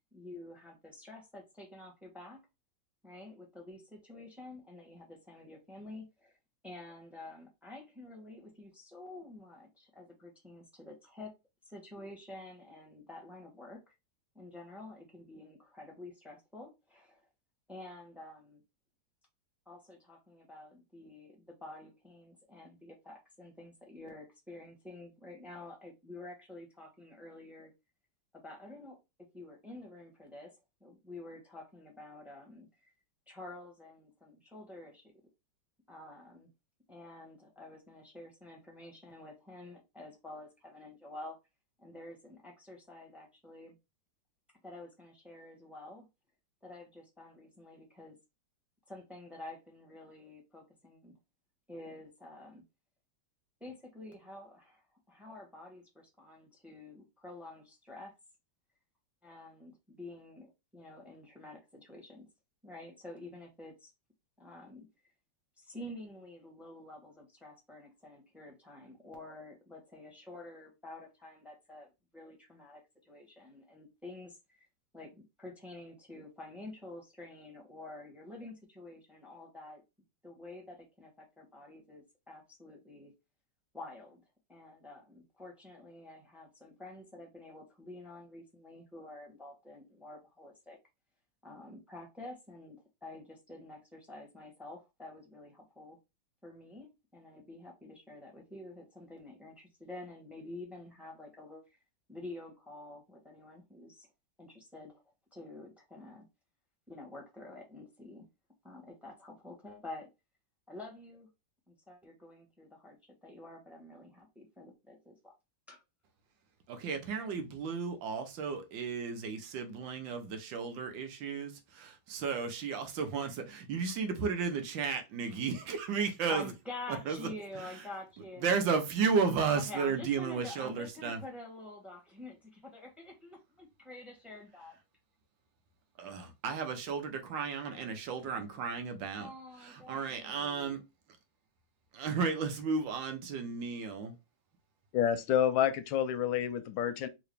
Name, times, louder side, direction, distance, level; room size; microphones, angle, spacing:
voice 1, 0.1-2.4 3.0-6.3 6.6-11.3 11.6-13.8 14.3-17.2 17.7-18.6 19.7-27.7 28.3-29.0 29.3-30.5 30.8-32.7 33.3-35.1 35.9-36.5 36.9-41.4 41.8-43.8 44.6-46.1 46.6-48.2 48.9-51.2 51.7-52.6 53.6-58.1 59.2-62.3 62.6-63.9 64.4-64.9 65.6-74.7 74.9-79.8 80.2-83.1 83.7-84.2 84.5-90.8 91.4-96.0 96.4-101.6 102.1-104.1 104.4-105.0 105.3-106.3 106.9-108.3 108.6-110.1 110.7-111.3 111.7-115.3 115.7-115.8 126.3-128.7 129.5-134.8 139.2-140.8, left 2 dB, ahead, 0.9 m, -49 dB
voice 2, 116.7-126.5 127.1-127.3 127.6-127.7 128.4-131.2 136.0-139.3 139.6-140.8 141.9-144.2, right 5 dB, 80° right, 1.5 m, -33 dB
voice 3, 144.9-147.1, left 9 dB, 85° left, 1.3 m, -29 dB
3.8 x 2.9 x 3.3 m
omnidirectional pair, 2.1 m